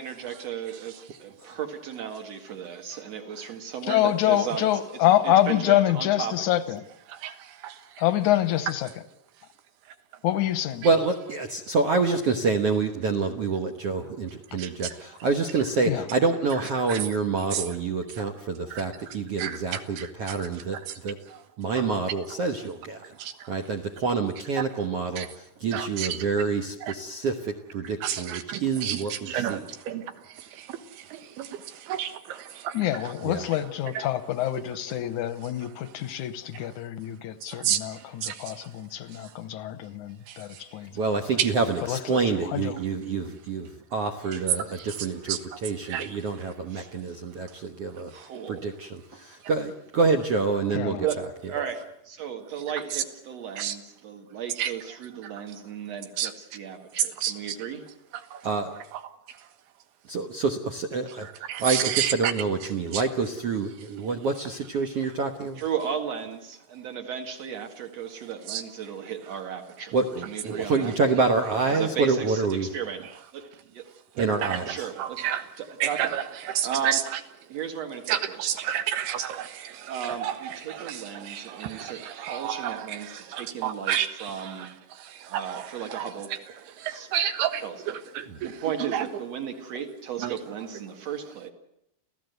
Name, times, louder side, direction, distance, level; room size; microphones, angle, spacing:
voice 1, 0.0-4.7 5.2-6.6 46.7-46.9 48.1-48.7 51.0-57.8 65.6-70.0 70.2-71.0 71.7-73.1 73.3-73.5 73.7-73.9 74.7-75.2 75.6-76.1 76.6-77.0 77.5-78.2 79.9-84.7 85.3-86.3 86.9-87.1 87.6-87.7 88.4-91.5, right 8 dB, 50° right, 2.7 m, -35 dB
voice 2, 0.7-1.0 2.9-3.0 3.4-3.6 3.9-4.0 7.1-8.0 9.8-10.2 10.8-10.9 14.6-15.1 15.6-15.7 16.5-17.1 17.5-17.8 18.1-18.3 18.7-21.5 21.7-22.0 22.3-22.4 23.0-23.7 24.4-24.8 25.2-25.3 25.7-26.2 26.8-27.0 27.8-33.1 33.5-33.6 33.9-34.0 34.5-34.6 35.6-35.9 36.5-36.7 37.5-38.8 39.1-39.4 40.3-40.8 41.4-41.5 44.3-44.4 44.7-46.5 46.9-47.0 47.4-47.6 48.1-48.3 49.4-49.5 52.9-53.0 53.6-53.8 54.6-54.7 55.2-55.3 56.2-56.3 57.0-57.6 58.1-58.5 58.9-59.5 61.2-63.0 68.2-68.6 70.5-70.6 74.1-77.2 77.5-77.6 78.1-89.1 90.2-90.4, right 10 dB, 90° right, 3.4 m, -33 dB
voice 3, 3.8-6.8 8.0-8.9 10.2-10.9 15.9-16.0 32.7-40.9 41.9-42.8 50.7-51.0, left 13 dB, 70° left, 2.0 m, -26 dB
voice 4, 10.8-20.8 21.0-21.1 21.6-23.0 23.5-25.3 25.6-29.6 33.2-33.5 40.9-48.1 48.5-51.1 58.4-58.8 60.1-61.3 61.6-65.6 69.9-72.7 74.2-74.7, right 4 dB, 65° right, 1.5 m, -27 dB
29.0 x 16.0 x 8.1 m
omnidirectional pair, 4.4 m